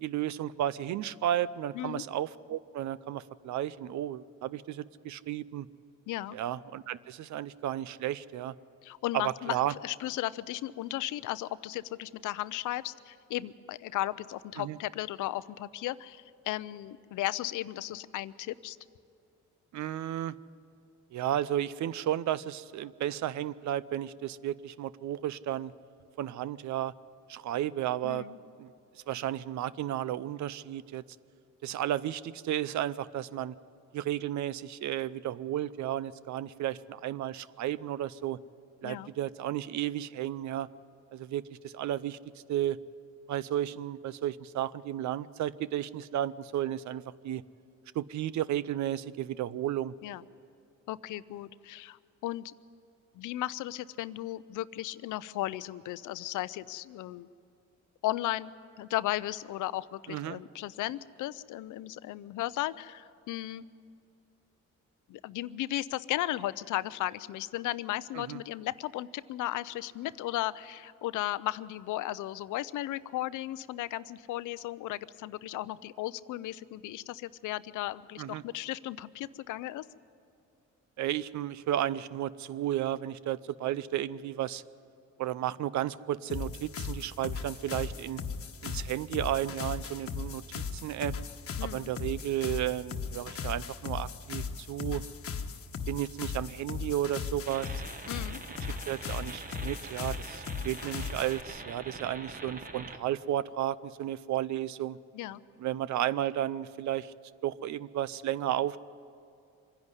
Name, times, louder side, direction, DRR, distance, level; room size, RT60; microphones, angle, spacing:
voice 1, 0.0-5.7 6.3-8.6 9.1-9.7 14.6-14.8 19.7-20.4 21.1-25.7 26.2-26.9 27.3-28.3 28.6-28.7 29.1-31.0 31.6-33.6 33.9-38.4 38.8-40.7 41.1-42.2 42.5-42.8 43.3-47.5 47.9-50.0 60.1-60.4 68.2-68.4 78.2-78.4 81.0-84.6 85.2-88.2 88.6-91.1 91.6-95.0 95.9-97.8 98.9-105.0 105.6-107.1 107.4-108.8, right 12 dB, 70° right, 18 dB, 0.6 m, -33 dB
voice 2, 6.1-6.4 8.8-18.8 28.0-28.4 38.8-39.1 50.0-50.2 50.9-52.5 53.2-57.3 58.0-58.5 58.8-63.6 65.1-79.8 91.6-91.9 98.1-98.4 105.1-105.4, left 15 dB, 80° left, 17 dB, 0.6 m, -35 dB
sound 1, 86.3-101.4, left 5 dB, 50° left, 1.2 m, -38 dB
sound 2, 97.4-103.0, right 3 dB, 30° right, 1.4 m, -44 dB
24.5 x 10.5 x 9.8 m, 2.4 s
cardioid pair, 90°, 30 cm